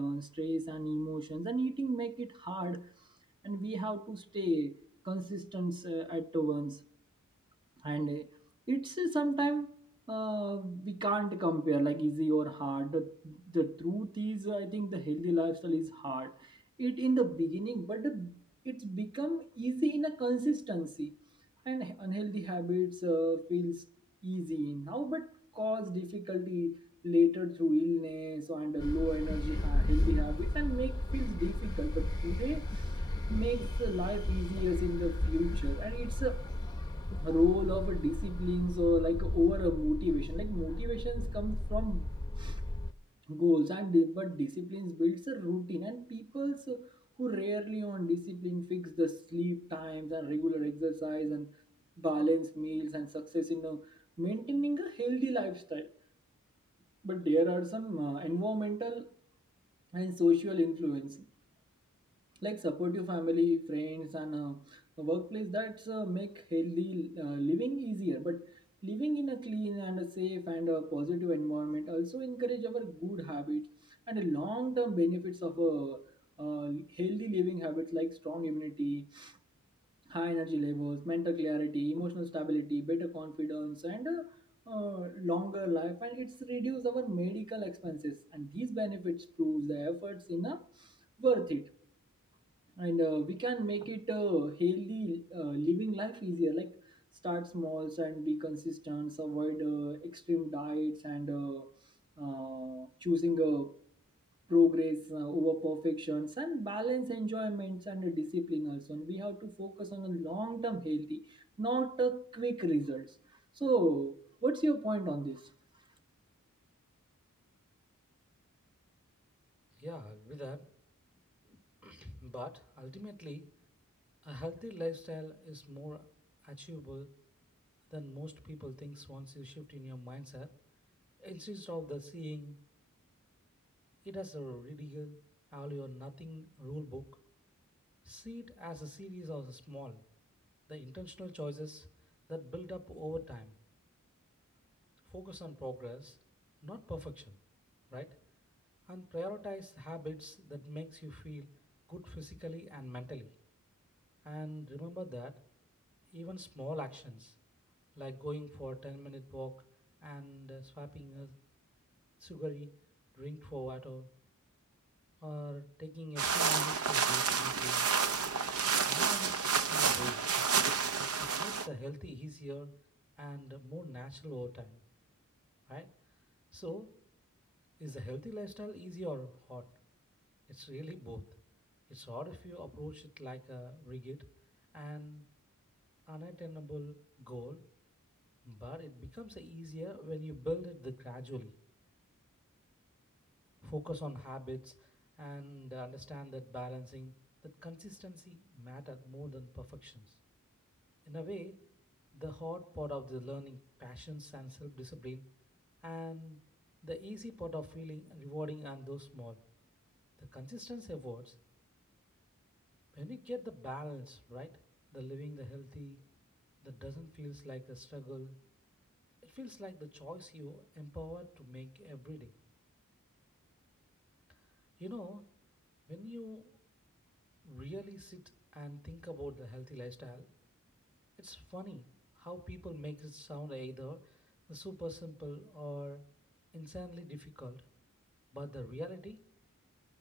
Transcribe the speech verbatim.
uh, stress and emotions, and eating make it hard, and we have to stay consistent uh, at once. And uh, it's sometimes uh, we can't compare like easy or hard. The, the truth is, I think the healthy lifestyle is hard it in the beginning, but the, it's become easy in a consistency, and unhealthy habits uh, feels easy now but cause difficulty later through illness and low energy. Ha- healthy habits and make feels difficult, but today makes life easier in the future. And it's a role of a disciplines or like over a motivation. Like motivations come from goals, and di- but disciplines builds a routine, and people's who rarely on discipline fix the sleep times and regular exercise and balanced meals and success in uh, maintaining a healthy lifestyle. But there are some uh, environmental and social influence, like supportive family, friends, and uh, a workplace that's uh, make healthy uh, living easier. But living in a clean and a safe and a positive environment also encourage our good habits and the long term benefits of a uh, healthy living habits, like strong immunity, high energy levels, mental clarity, emotional stability, better confidence, and uh, uh, longer life. And it's reduce our medical expenses. And these benefits proves the efforts in a worth it. And uh, we can make it a healthy uh, living life easier, like start small and be consistent, avoid uh, extreme diets, and uh, uh, choosing a progress uh, over perfections, and balance enjoyments and uh, discipline also. And we have to focus on a long term healthy, not a quick results. So what's your point on this? Yeah, I agree that. But ultimately, a healthy lifestyle is more achievable than most people think once you shift in your mindset. Instead of the seeing it as a ridiculous, all or nothing rule book, see it as a series of the small, the intentional choices that build up over time. Focus on progress, not perfection, right? And prioritize habits that makes you feel good physically and mentally. And remember that even small actions like going for a ten minute walk and uh, swapping a sugary drink for water or taking a few minutes to breathe deeply, even in small ways, it makes the healthy easier and more natural over time, right? So, is a healthy lifestyle easy or hard? It's really both. It's hard if you approach it like a rigid and unattainable goal, but it becomes easier when you build it the gradually. Focus on habits and understand that balancing, that consistency matter more than perfections. In a way, the hard part of the learning passions and self-discipline, and the easy part of feeling rewarding and those small. The consistent efforts, when we get the balance right, the living the healthy, that doesn't feels like a struggle. It feels like the choice you empowered to make every day. You know, when you really sit and think about the healthy lifestyle, it's funny how people make it sound either the super simple or insanely difficult. But the reality,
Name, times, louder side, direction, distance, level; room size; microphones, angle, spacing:
voice 1, 0.0-2.9 3.4-4.7 5.0-6.8 7.8-8.3 8.7-9.7 10.1-21.1 21.7-23.8 24.2-26.8 27.0-32.9 33.3-36.5 37.2-42.1 42.4-42.6 43.3-46.9 47.2-51.5 52.0-53.9 54.2-55.9 57.0-59.1 59.9-61.2 62.4-68.5 68.8-73.6 74.1-76.0 76.4-79.3 80.1-84.3 84.7-90.6 91.2-91.7 92.8-96.7 97.2-101.7 102.2-103.7 104.5-111.2 111.6-113.1 113.6-114.2 114.4-115.4, equal, 20° right, 0.9 m, -33 dB
sound 1, 28.8-42.9, left 1 dB, 20° left, 0.8 m, -34 dB
voice 2, 119.7-120.6 121.5-123.5 124.2-126.0 126.4-127.1 127.9-130.5 131.2-132.6 134.0-135.2 135.5-137.1 138.0-140.0 140.7-141.9 142.3-143.5 145.1-146.2 146.6-147.3 147.9-148.1 148.9-151.5 151.9-153.3 154.2-155.3 156.1-157.3 157.9-159.5 160.0-161.3 162.2-162.7 163.1-164.1 165.2-167.9 168.6-170.2 171.2-172.7 173.2-174.8 175.7-175.9 176.5-176.9 177.8-179.6 180.5-181.2 181.9-184.2 184.7-185.2 186.1-187.6 188.4-191.5 193.6-194.9 195.2-197.1 197.6-200.1 201.1-201.6 202.1-205.2 205.8-206.4 206.8-209.4 210.2-211.3 212.9-214.5 214.9-216.0 216.6-218.3 219.2-222.3 224.8-225.2 225.9-226.6 227.4-228.2 228.5-230.3 231.2-231.9 232.2-234.0 234.5-236.0 236.5-237.6 238.3-239.2, equal, 5° right, 1.5 m, -44 dB
sound 2, 166.2-171.7, right 6 dB, 85° right, 0.8 m, -30 dB
29.5 x 11.0 x 3.9 m
head